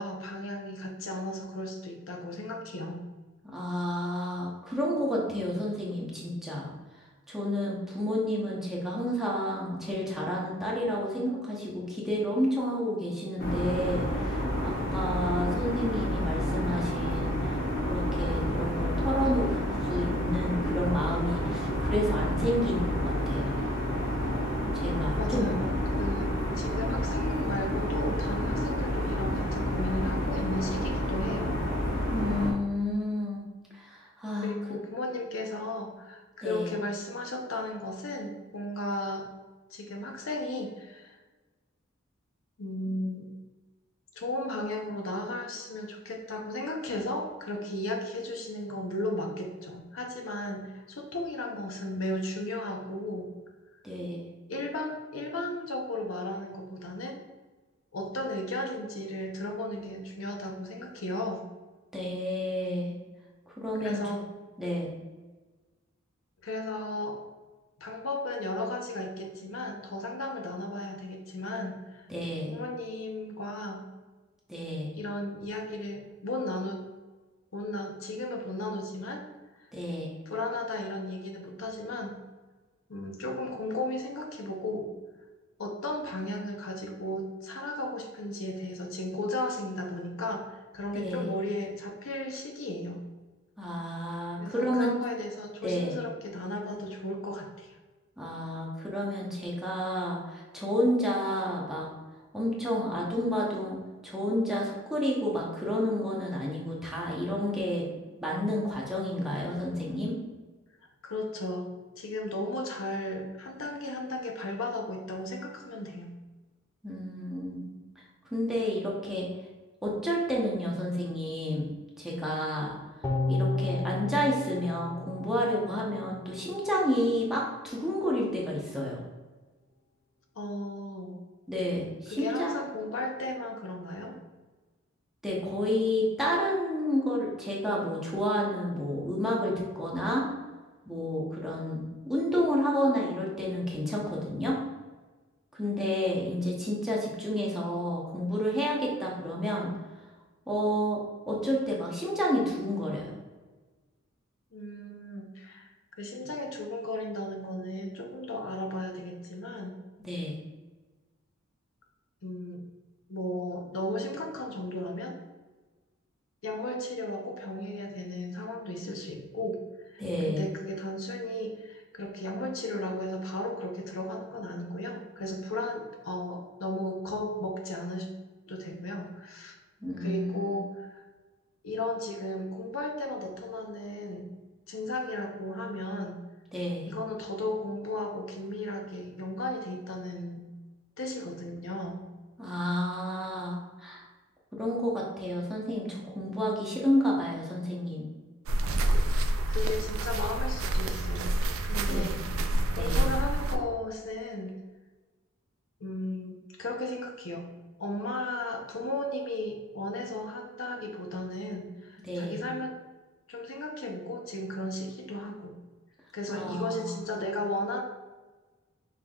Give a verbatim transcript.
방향이 같지 않아서 그럴 수도 있다고 생각해요. 아, 그런 것 같아요, 선생님, 진짜. 저는 부모님은 제가 항상 제일 잘하는 딸이라고 생각하시고 기대를 엄청 하고 계시는데, 아까 선생님이 말씀하신 그렇게 그런 걸 털어놓을 수 있는 그런 마음이 그래서 안 생기는 것 같아요. 제가 좀, 맞아요. 그 지금 학생 말고도 다른 학생들도 이런 같은 고민을 하고 있는 시기이기도 해요. 음, 아, 그리고 그, 부모님께서 그렇게 네, 말씀하셨다는 것은 뭔가 지금 학생이 음, 좋은 방향으로 나아갔으면 좋겠다고 생각해서 그렇게 이야기해 주시는 건 물론 맞겠죠. 하지만 소통이란 것은 매우 중요하고 네, 일방, 일방적으로 말하는 것보다는 어떤 의견인지를 들어보는 게 중요하다고 생각해요. 네. 그러면 저, 그래서, 네, 그래서 방법은 여러 가지가 있겠지만 더 상담을 나눠봐야 되겠지만 네, 부모님과 네, 이런 이야기를 못 나누, 못 나, 지금은 못 나누지만 네, 불안하다 이런 얘기는 못하지만 음, 조금 곰곰이 생각해보고 어떤 방향을 가지고 살아가고 싶은지에 대해서 지금 고등학생이다 보니까 그런 게 좀 네. 머리에 잡힐 시기예요. 아, 그래서 그러면, 그런 거에 대해서 네. 조심스럽게 나눠봐도 좋을 것 같아요. 아, 그러면 제가 저 혼자 막 엄청 아둥바둥 저 혼자 속 끓이고 막 그러는 거는 아니고 다 이런 게 맞는 과정인가요, 선생님? 그렇죠. 지금 너무 잘 한 단계 한 단계 밟아가고 있다고 생각하면 돼요. 음, 근데 이렇게 어쩔 때는요, 선생님, 제가 이렇게 앉아 있으면 공부하려고 하면 또 심장이 막 두근거릴 때가 있어요. 어, 네, 그게 심장, 항상 공부할 때만 그런가요? 네, 거의 다른 걸 제가 뭐 좋아하는 뭐 음악을 듣거나 뭐 그런 운동을 하거나 이럴 때는 괜찮거든요. 근데 이제 진짜 집중해서 공부를 해야겠다 그러면 어, 어쩔 때 막 심장이 두근거려요. 음, 그 심장이 두근거린다는 거는 조금 더 알아봐야 되겠지만, 네, 음, 뭐, 너무 심각한 정도라면 약물 치료가 꼭 병행해야 되는 상황도 있을 수 있고, 근데 네, 그게 단순히 그렇게 약물 치료라고 해서 바로 그렇게 들어가는 건 아니고요. 그래서 불안, 어, 너무 겁 먹지 않으셔도 되고요. 그리고 음, 이런 지금 공부할 때만 나타나는 증상이라고 하면 네, 이거는 더더욱 공부하고 긴밀하게 연관이 돼 있다는 뜻이거든요. 아, 그런 거 같아요. 선생님, 저 공부하기 싫은가 봐요, 선생님. 그게 진짜 마음일 수도 있어요. 근데 네, 공부를 네, 하는 것은 음, 그렇게 생각해요. 엄마, 부모님이 원해서 한다기보다는 자기 네, 삶을 좀 생각해보고 지금 그런 시기도 하고. 그래서 이것이 진짜 아, 내가 원하는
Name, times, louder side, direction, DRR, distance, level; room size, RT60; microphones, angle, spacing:
voice 1, 0.0-3.0 25.2-25.7 26.0-31.6 34.4-39.3 39.7-41.2 42.6-43.3 44.2-53.3 54.5-57.2 57.9-61.4 63.8-64.2 66.4-67.2 67.8-72.1 72.5-73.9 74.9-76.9 77.5-79.2 80.3-82.2 82.9-84.9 85.6-93.0 94.4-97.8 111.0-116.1 130.4-131.2 132.1-134.2 154.5-155.7 156.0-159.8 162.2-162.6 163.1-165.2 166.4-178.1 178.5-179.6 180.0-181.0 181.6-184.3 184.7-186.2 186.8-190.4 191.0-192.0 199.5-201.3 201.6-204.6 205.8-207.5 207.8-212.7 213.3-215.5 216.1-217.8, left 1 dB, 75° left, 2 dB, 0.7 m, -35 dB
voice 2, 3.5-6.7 7.3-19.6 19.8-23.5 24.7-25.5 32.1-33.4 33.7-34.5 36.4-36.7 53.8-54.3 61.9-62.9 63.5-64.0 64.6-64.9 72.1-72.6 74.5-74.9 79.7-80.1 91.0-91.3 93.6-94.9 95.6-96.0 98.2-101.9 102.3-103.8 104.0-107.9 108.2-110.2 116.8-117.7 118.3-119.3 119.8-121.7 122.0-122.8 123.3-129.0 131.5-132.6 135.2-140.2 140.9-144.6 145.5-149.7 150.5-151.0 151.3-153.1 160.0-160.4 170.0-170.5 179.8-180.6 186.5-186.9 192.4-194.0 194.5-198.0 201.9-202.2 202.7-203.1 212.0-212.4 216.3-217.0, equal, ahead, -5 dB, 0.8 m, -30 dB
sound 1, 13.4-32.5, equal, 50° left, 1.1 m, -29 dB
sound 2, 123.0-126.4 126.7-126.8, left 2 dB, 15° left, 0.4 m, -32 dB
sound 3, 198.5-203.6, right 1 dB, 90° right, 0.4 m, -27 dB
5.7 x 3.4 x 2.3 m, 1.3 s
head